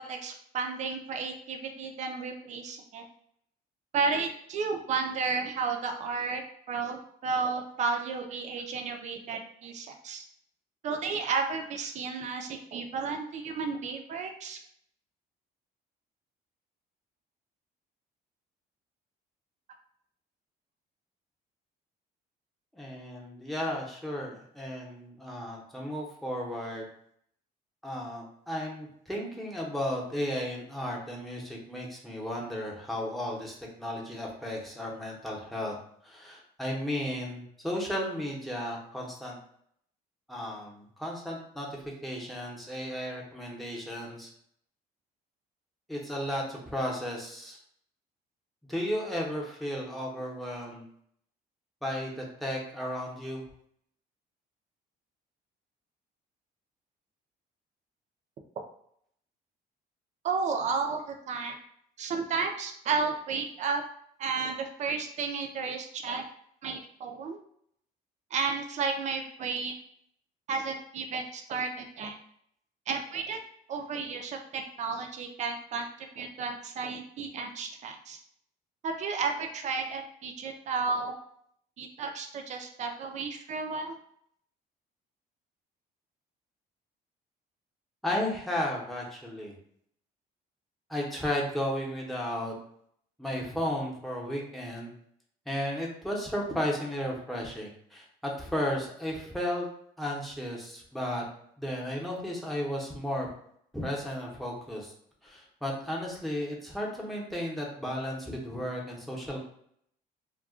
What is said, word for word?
expanding creativity than replacing it. But I do wonder how the art world will value A I generated pieces. Will they ever be seen as equivalent to human made works? And yeah, sure. And uh, to move forward, um, I'm thinking about A I in art and music makes me wonder how all this technology affects our mental health. I mean, social media, constant um, constant notifications, A I recommendations. It's a lot to process. Do you ever feel overwhelmed by the tech around you? Oh, all the time. Sometimes I'll wake up and the first thing I do is check my phone, and it's like my brain hasn't even started yet. And with that overuse of technology can contribute to anxiety and stress. Have you ever tried a digital detox to just step away for a while? I have actually. I tried going without my phone for a weekend and it was surprisingly refreshing. At first, I felt anxious, but then I noticed I was more present and focused. But honestly, it's hard to maintain that balance with work and social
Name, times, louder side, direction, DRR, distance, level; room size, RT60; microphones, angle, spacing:
voice 1, 0.0-3.0 3.9-6.4 6.7-10.2 10.8-14.6 60.2-61.6 62.0-63.8 64.2-66.2 66.6-67.4 68.3-69.7 70.5-72.1 72.9-73.4 73.7-78.2 78.8-81.1 81.8-83.9, right 4 dB, 45° right, 4 dB, 0.5 m, -32 dB
voice 2, 22.7-26.8 27.8-35.7 36.0-39.4 40.3-44.3 45.9-47.6 48.7-50.8 51.8-53.5 88.0-89.5 90.9-92.5 93.2-94.9 95.5-99.7 100.0-101.2 101.6-103.3 103.7-104.9 105.2-109.4, equal, ahead, -2 dB, 0.8 m, -34 dB
2.3 x 2.2 x 3.6 m, 0.68 s
cardioid pair, 110°, 17 cm